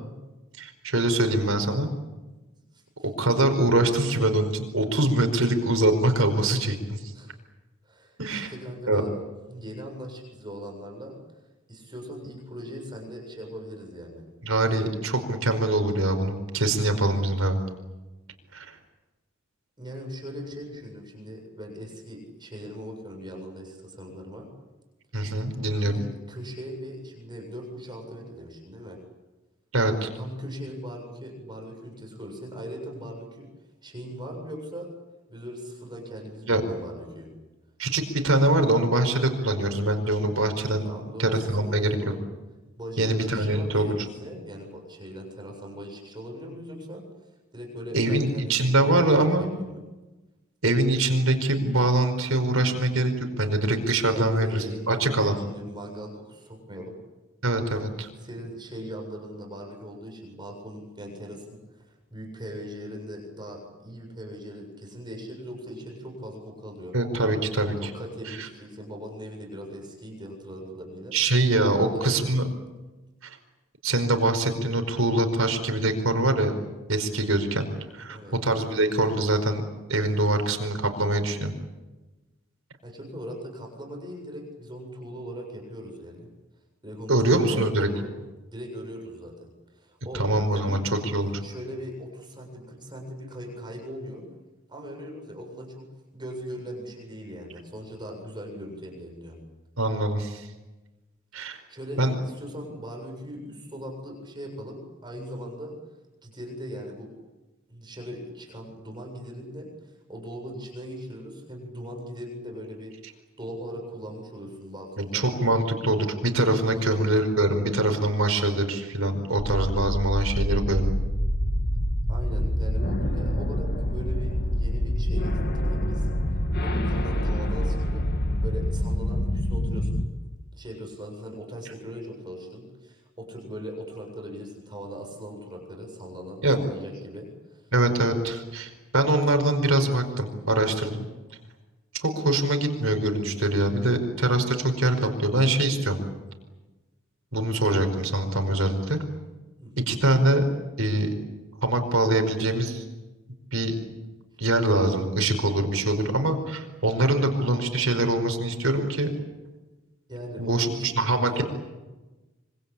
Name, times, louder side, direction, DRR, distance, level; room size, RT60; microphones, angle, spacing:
voice 1, 0.6-1.9 3.2-7.1 8.2-8.5 8.9-9.0 14.4-17.6 18.5-18.7 25.1-26.0 29.7-30.1 36.5-36.6 37.8-40.9 41.2-41.9 43.0-43.9 47.9-49.5 50.6-55.4 57.4-58.1 66.9-67.9 68.3-68.5 71.1-72.4 73.2-73.3 73.8-76.5 76.9-77.7 77.9-79.6 79.9-81.5 87.1-87.9 90.1-90.8 91.1-91.3 99.8-100.5 101.3-101.6 102.0-102.1 115.0-120.9 136.4-136.6 137.7-141.0 142.0-146.0 147.3-149.0 149.9-150.4 150.8-151.1 151.6-152.8 153.5-153.7 154.4-159.1 160.4-161.4, right 1 dB, 85° right, 6 dB, 5.0 m, -23 dB
voice 2, 7.8-9.1 9.5-11.2 11.7-14.2 19.8-24.5 25.8-29.0 30.1-33.5 33.8-34.9 35.3-37.3 40.8-42.3 42.8-47.0 47.5-49.8 54.1-57.0 58.2-67.0 67.8-71.2 71.7-72.1 78.1-78.4 82.8-86.3 86.8-88.1 88.5-90.8 91.4-94.3 94.7-95.9 96.1-99.4 101.5-105.7 106.2-107.1 107.7-112.9 113.4-115.3 116.6-117.0 122.1-126.1 126.6-128.1 128.4-130.0 130.6-137.7 149.6-150.0 160.1-161.4, equal, 20° right, 1 dB, 7.8 m, -39 dB
sound 1, 119.4-130.0, equal, 50° left, 2.0 m, -26 dB
26.0 x 25.5 x 8.7 m, 1.1 s
head